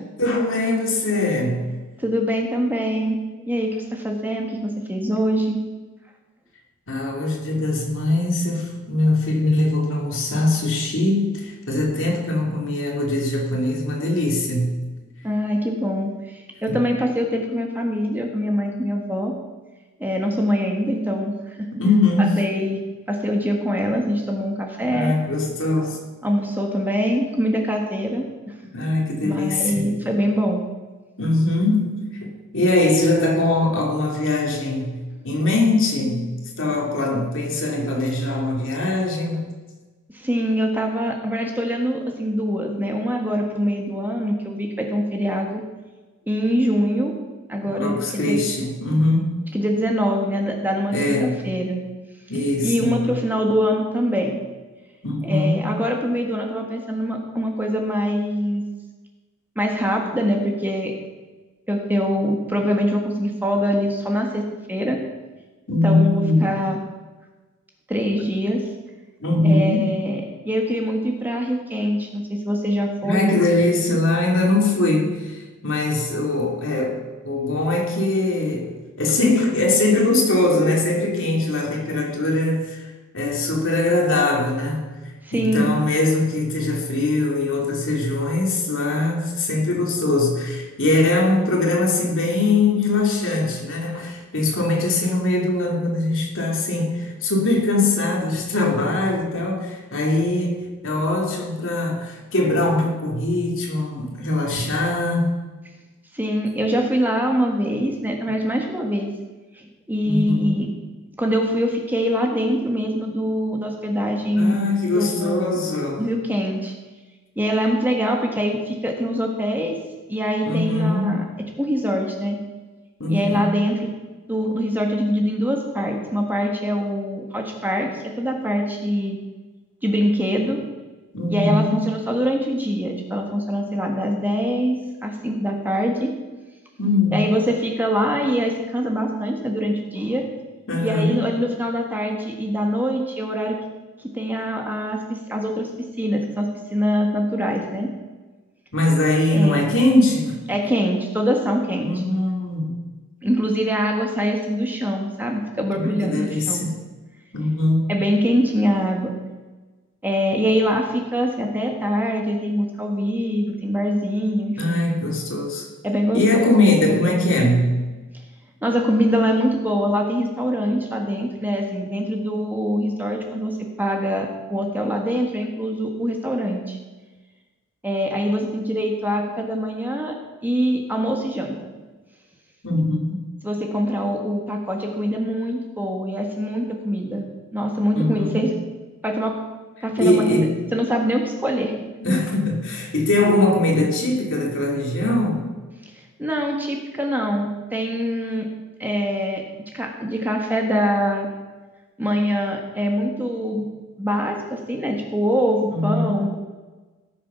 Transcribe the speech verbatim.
Tudo bem, você? Tudo bem também. E aí, o que você está fazendo? O que você fez hoje? Ah, hoje, Dia das Mães, eu- meu filho me levou para almoçar sushi. Fazia tempo que eu não comia rodízio japonês, uma delícia. Ai, que bom. Eu também passei o tempo com minha família, com minha mãe e com minha avó. É, não sou mãe ainda, então Uhum. passei, passei o dia com elas. A gente tomou um café, Ai, gostoso. almoçou também, comida caseira, Ai, que delícia. mas foi bem bom. Uhum. E aí, você já está com al- alguma viagem em mente? Você estava plan- pensando em planejar uma viagem? Sim, eu tava, na verdade, estou olhando assim duas, né? Uma agora para o meio do ano, que eu vi que vai ter um feriado em junho, agora acho Corpus que é dia, Christi. Uhum. acho que é dia dezenove, né? Dá dá numa É, quinta-feira. E isso. uma para o final do ano também. É, Uhum. agora, para o meio do ano, eu estava pensando numa uma coisa mais, mais rápida, né? Porque eu, eu provavelmente vou conseguir folga ali só na sexta-feira, então vou Uhum. ficar três dias. Uhum. É, e aí eu queria muito ir para Rio Quente, não sei se você já Ai, que foi. delícia, lá ainda não fui, mas o, é, o bom é que é sempre, é sempre gostoso, né? Sempre quente lá, a temperatura é super agradável, né? Sim, Então, mesmo que esteja frio em outras regiões, lá é sempre gostoso. E é um programa assim bem relaxante, né? Principalmente assim no meio do ano, quando a gente está assim super cansado de trabalho e tal, aí é ótimo para quebrar um pouco o ritmo, relaxar. sim, eu já fui lá uma vez, né? Na verdade, mais de uma vez. Uhum. E quando eu fui, eu fiquei lá dentro mesmo do, da hospedagem Ah, que do, do gostoso. Rio Quente. E aí lá é muito legal, porque aí fica, tem os hotéis, e aí tem a. Uhum. É tipo um resort, né? E aí lá Uhum. dentro do, do resort é dividido em duas partes. Uma parte é o Hot Park, que é toda a parte de brinquedo. E aí ela Uhum. funciona só durante o dia. Tipo, ela funciona, sei lá, das dez às cinco da tarde. E aí Uhum. você fica lá e aí você cansa bastante, né, durante o dia. E aí no- Aham. ali no final da tarde e da noite é o horário que, que tem a- as, pisc- as outras piscinas, que são as piscinas naturais, né? Mas daí não é É, quente? é quente, todas são quentes. Hum. Inclusive a água sai assim do chão, sabe? Fica Ai, que borbulhando no chão. delícia. É Uhum. bem quentinha a água. É, e aí lá fica assim até tarde, aí tem música ao vivo, tem barzinho, enfim. Ai, que gostoso. É bem E a gostoso. comida, como é que é? Nossa, a comida lá é muito boa. Lá tem restaurante lá dentro, né? Assim, dentro do resort, quando você paga o hotel lá dentro, é incluso o restaurante. É, aí você tem direito a café da manhã e almoço e janta. Uhum. Se você comprar o, o pacote, a comida é muito boa. E é assim, muita comida. Nossa, muita comida. Você Uhum. vai tomar café da manhã, você E, você não sabe nem o que escolher. e, e tem alguma comida típica daquela região? Não, típica não. Tem é, de, ca- de café da manhã é muito básico, assim, né? Tipo ovo, pão, Uhum.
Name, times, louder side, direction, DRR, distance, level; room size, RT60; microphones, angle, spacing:
voice 1, 0.2-1.7 6.9-14.7 16.7-16.8 21.8-22.4 24.9-26.0 28.7-29.8 31.2-32.3 32.5-36.3 36.6-39.5 47.8-49.3 50.9-51.4 52.3-53.0 55.0-55.6 65.7-66.5 69.2-69.9 73.0-77.0 77.2-82.8 83.1-84.8 85.3-105.3 110.0-110.6 114.3-116.0 120.4-121.1 123.0-123.4 131.1-131.8 136.8-137.2 140.7-141.2 148.7-150.4 151.8-152.7 155.7-156.7 157.3-157.9 164.6-165.7 166.1-167.8 182.6-183.2 187.9-188.4 190.0-190.5 192.0-195.5 205.7-206.1, left 2 dB, 60° left, 0 dB, 2.9 m, -21 dB
voice 2, 2.0-3.2 3.5-5.6 15.2-19.3 20.0-21.3 22.2-22.8 23.1-25.1 26.2-28.5 29.2-30.6 40.1-45.6 46.3-47.1 47.5-48.4 49.5-51.8 52.6-54.4 55.2-58.6 59.5-60.9 61.7-64.4 64.7-65.0 65.8-66.8 67.9-68.7 69.4-73.3 85.2-85.7 106.1-109.1 109.5-110.7 111.2-114.5 114.9-115.6 116.0-116.7 117.4-119.8 120.1-121.2 121.6-122.4 123.1-123.9 124.3-129.2 129.8-130.6 131.3-136.1 137.1-140.2 140.8-143.5 144.0-147.9 149.3-149.6 150.5-151.9 153.2-156.7 157.9-159.1 160.0-164.8 165.8-167.3 168.6-176.8 177.8-180.1 180.4-181.5 183.4-187.2 187.5-188.5 189.0-189.4 189.8-190.4 190.7-191.7 196.2-198.5 198.8-199.4 199.7-201.3 202.0-203.6 204.0-206.4, equal, 10° right, 1 dB, 1.5 m, -23 dB
18.0 x 7.4 x 5.8 m, 1.2 s
head